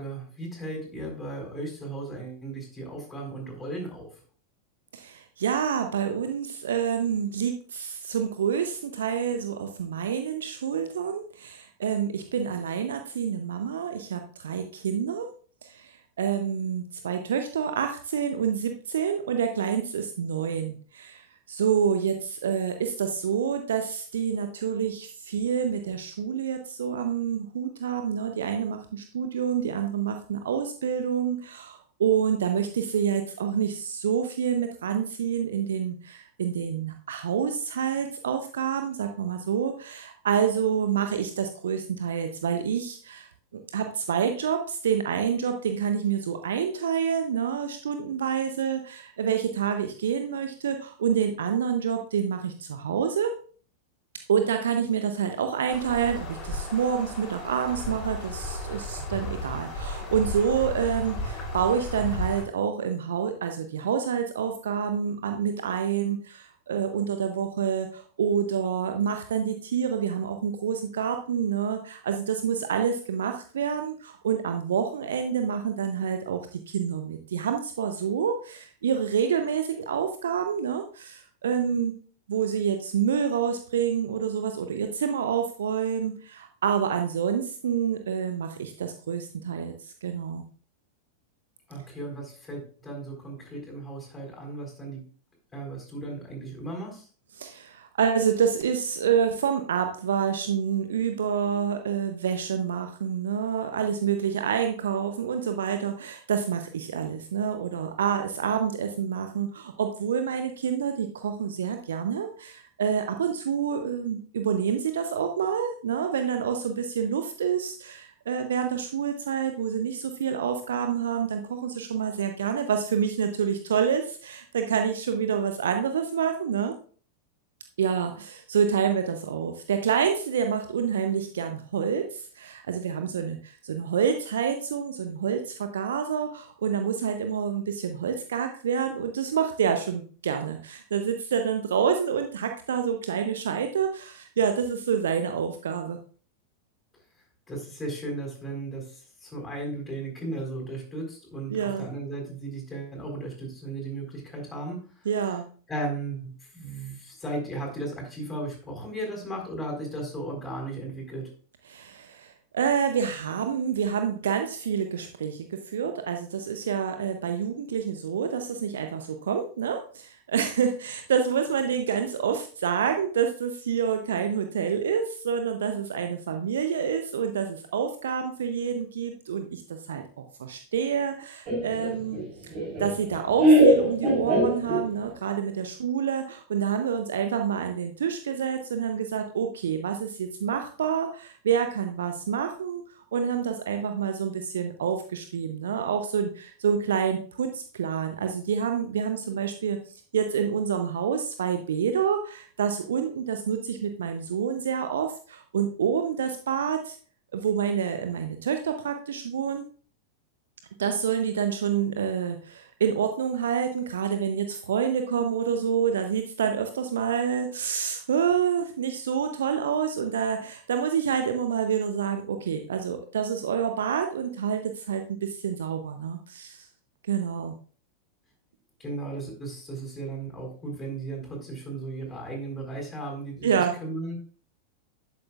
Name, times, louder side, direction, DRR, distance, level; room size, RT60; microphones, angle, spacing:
voice 1, 0.0-4.1 91.7-95.0 95.5-97.0 147.5-154.8 155.7-161.3 228.8-234.2, right 2 dB, 15° left, 0 dB, 4.2 m, -36 dB
voice 2, 4.9-15.3 15.6-53.4 54.3-82.0 82.3-90.4 97.3-126.8 127.8-146.0 151.5-151.9 155.0-155.5 161.7-182.2 182.8-192.8 193.1-207.0 207.3-209.6 210.8-226.6 227.1-227.5 233.4-233.7, right 7 dB, 65° right, 7 dB, 0.7 m, -27 dB
sound 1, 55.7-62.4, left 2 dB, 30° left, 3.6 m, -34 dB
Laughter, 181.5-185.1, right 1 dB, 35° right, 4.1 m, -22 dB
11.0 x 8.2 x 2.4 m, 0.42 s
figure-of-eight pair, 90°, 0 cm